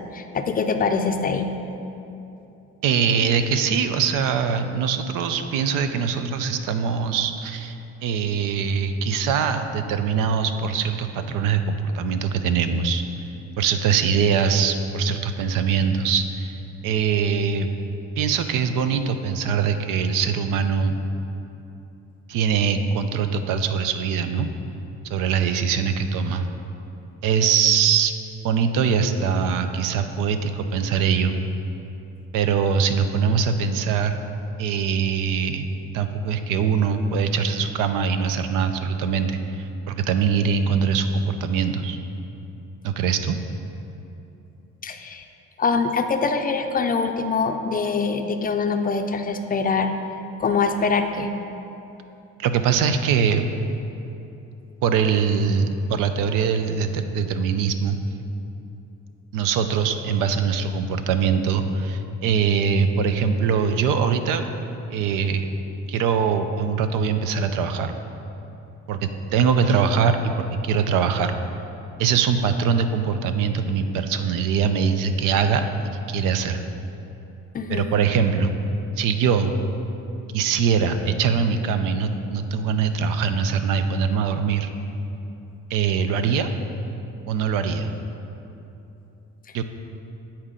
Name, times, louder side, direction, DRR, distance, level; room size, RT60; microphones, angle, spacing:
voice 1, 0.1-1.5 44.8-45.2 45.6-49.9 50.4-51.3 77.5-77.9, left 4 dB, 30° left, 6 dB, 0.4 m, -23 dB
voice 2, 2.8-7.7 8.0-13.0 13.6-16.5 16.8-17.7 18.2-21.0 22.3-24.5 25.1-26.5 27.2-28.1 28.4-31.3 32.3-34.2 34.6-35.7 35.9-42.0 42.8-43.4 52.4-53.5 54.8-58.0 59.3-64.4 64.9-65.5 65.9-67.9 68.9-71.4 72.0-75.7 76.1-76.6 77.7-78.5 79.0-79.5 80.3-84.7 85.7-86.5 87.3-87.9 89.5-89.6, right 6 dB, 85° right, 8 dB, 0.5 m, -22 dB
9.7 x 4.3 x 3.7 m, 2.9 s
cardioid pair, 105°, 31 cm